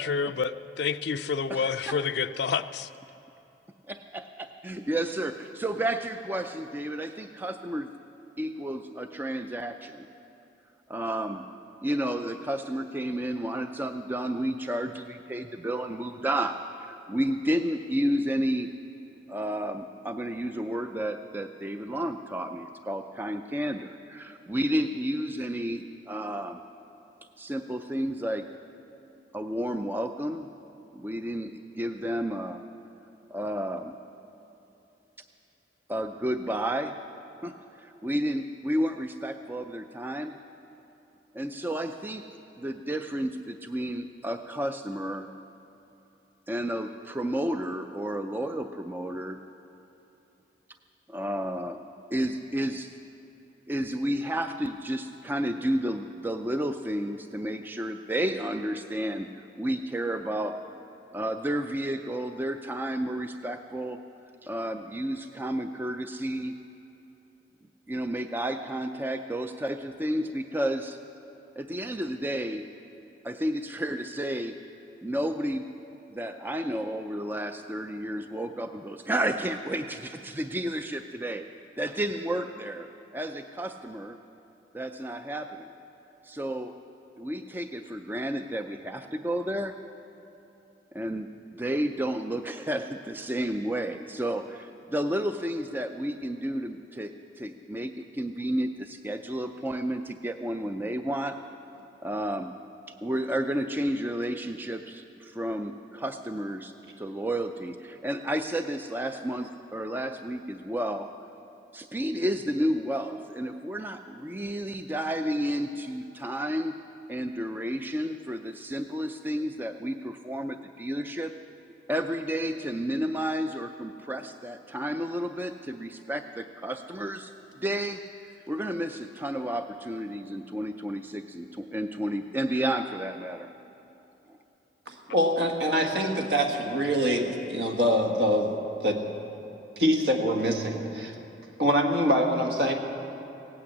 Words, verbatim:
True, but thank you for the uh, for the good thoughts. Yes, sir. So back to your question, David. I think customers equals a transaction. Um, you know, the customer came in, wanted something done, we charged it, we paid the bill, and moved on. We didn't use any, um, I'm going to use a word that, that David Long taught me. It's called kind candor. We didn't use any uh, simple things like a warm welcome. We didn't give them a, a, a goodbye. We didn't. We weren't respectful of their time. And so I think the difference between a customer and a promoter or a loyal promoter uh, is is is we have to just kind of do the, the little things to make sure they understand we care about uh, their vehicle, their time, we're respectful, uh, use common courtesy, you know, make eye contact, those types of things, because at the end of the day, I think it's fair to say nobody that I know over the last thirty years woke up and goes, God, I can't wait to get to the dealership today. That didn't work there. As a customer, that's not happening. So we take it for granted that we have to go there, and they don't look at it the same way. So the little things that we can do to, to, to make it convenient, to schedule an appointment, to get one when they want, um, we're, are going to change relationships from customers to loyalty. And I said this last month or last week as well. Speed is the new wealth, and if we're not really diving into time and duration for the simplest things that we perform at the dealership every day to minimize or compress that time a little bit to respect the customer's day, we're going to miss a ton of opportunities in twenty twenty-six and twenty and beyond, for that matter. Well, and, and I think that that's really, you know, the the the piece that we're missing. And what I mean by what I'm saying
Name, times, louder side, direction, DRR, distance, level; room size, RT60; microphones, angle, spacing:
voice 1, 0.0-2.9, left 5 dB, 70° left, 13 dB, 0.4 m, -28 dB
voice 2, 1.5-2.0 3.9-7.9 8.4-10.1 10.9-11.5 11.8-18.7 19.3-26.6 27.4-28.5 29.3-30.5 30.9-32.6 33.3-34.0 35.9-37.0 37.4-40.4 41.3-42.3 42.6-45.3 46.5-49.4 51.1-51.8 52.1-52.9 53.7-59.3 59.6-60.6 61.1-64.0 64.4-66.6 67.9-71.0 71.6-72.7 73.2-74.6 75.0-75.7 76.1-81.5 81.8-84.2 84.7-85.7 86.2-86.7 87.2-89.8 90.9-101.4 102.0-102.6 102.9-111.1 111.7-116.8 117.1-121.3 121.9-127.3 127.6-128.0 128.5-133.5 134.3-134.4, right 1 dB, 10° right, 7 dB, 0.4 m, -31 dB
voice 3, 134.9-138.5 138.8-139.0 139.8-141.1 141.6-142.7, equal, 65° right, 3 dB, 1.6 m, -24 dB
17.5 x 8.7 x 8.3 m, 3.0 s
head